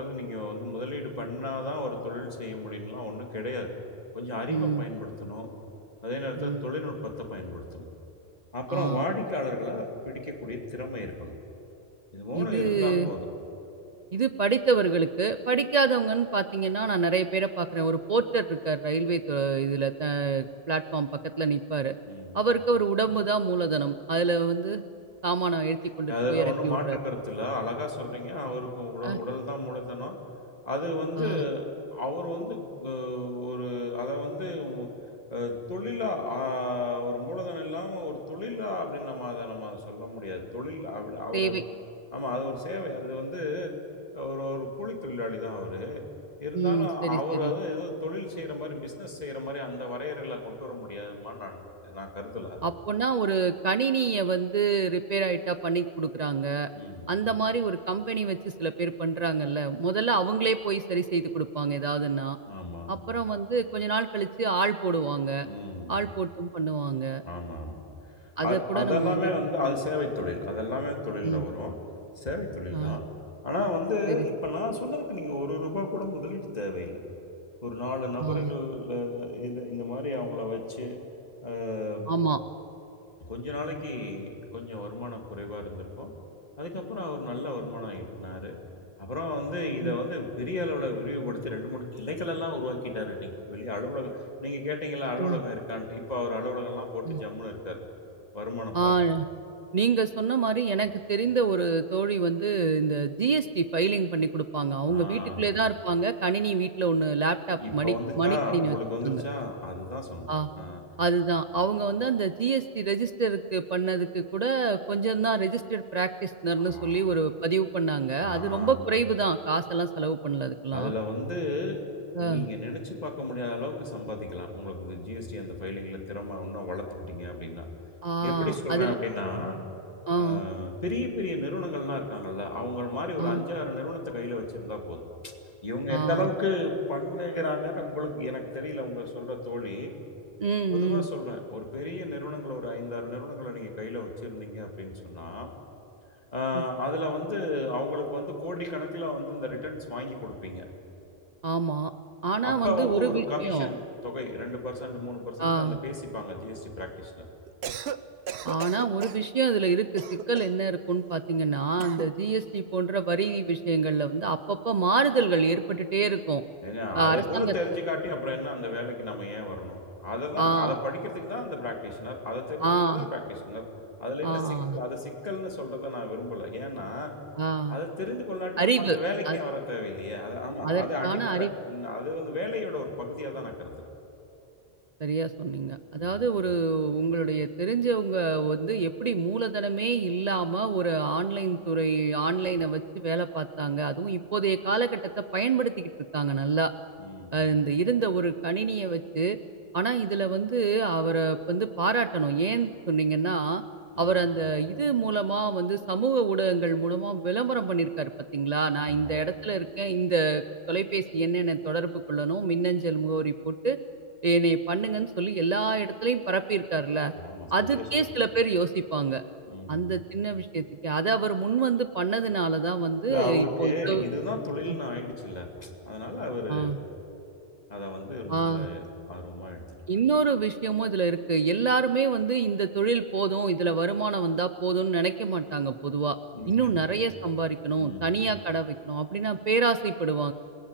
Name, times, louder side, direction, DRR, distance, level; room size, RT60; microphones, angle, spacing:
voice 1, 0.0-3.7 4.1-5.5 6.0-7.9 8.5-11.3 12.1-13.3 22.1-22.3 26.1-30.2 30.6-31.6 31.9-34.9 35.3-41.5 42.1-43.7 44.1-46.0 46.4-51.6 51.8-52.7 56.7-57.1 62.5-62.9 65.4-65.9 67.2-67.8 68.4-71.8 72.2-73.1 73.4-77.0 77.6-81.0 81.4-82.1 83.3-86.1 86.6-88.6 89.0-97.7 98.3-98.9 104.9-105.5 107.6-110.3 110.6-110.8 116.7-117.0 118.2-118.8 120.7-121.8 122.2-127.7 128.2-129.6 130.2-135.0 135.2-135.3 135.6-139.9 140.7-145.5 146.3-150.6 152.4-157.2 166.6-173.7 174.0-174.4 174.7-177.1 177.7-183.7 186.0-186.2 197.0-197.4 203.9-204.1 208.9-209.1 217.1-217.8 219.5-220.0 223.1-226.8 227.7-229.6 236.3-236.8 237.8-238.1, left 2 dB, 40° left, 2 dB, 2.5 m, -33 dB
voice 2, 4.5-4.8 6.4-6.7 8.7-9.0 12.3-13.1 14.1-21.1 21.4-22.0 22.3-24.8 25.2-27.0 29.0-29.2 31.2-31.4 41.3-41.6 46.5-47.5 52.6-56.7 57.1-62.4 62.9-65.5 65.9-67.2 68.4-69.3 71.2-71.4 72.7-73.0 74.1-74.2 78.2-78.5 82.1-82.4 89.8-89.9 95.2-95.4 97.1-97.2 98.7-99.3 99.7-108.8 109.0-109.2 110.3-110.5 111.0-120.9 122.1-122.5 128.0-129.0 130.1-130.4 133.2-133.4 135.9-136.3 140.4-141.1 146.5-146.6 151.4-151.9 152.2-153.7 155.4-155.8 158.4-166.4 166.9-167.5 170.4-170.8 172.6-173.1 174.2-174.8 177.4-177.8 178.6-179.0 179.3-179.4 180.6-181.5 185.0-196.7 197.3-199.4 199.7-203.6 204.0-213.8 214.2-217.1 217.5-219.2 219.7-224.0 224.6-224.7 226.5-226.8 228.3-228.7 229.9-236.2 236.5-240.3, right 5 dB, 50° right, 12 dB, 0.7 m, -26 dB
Cough, 157.5-158.0 158.3-159.3 160.0-160.6 161.8-162.1, right 8 dB, 85° right, 1.0 m, -35 dB
27.0 x 18.5 x 9.0 m, 3.0 s
omnidirectional pair, 1.1 m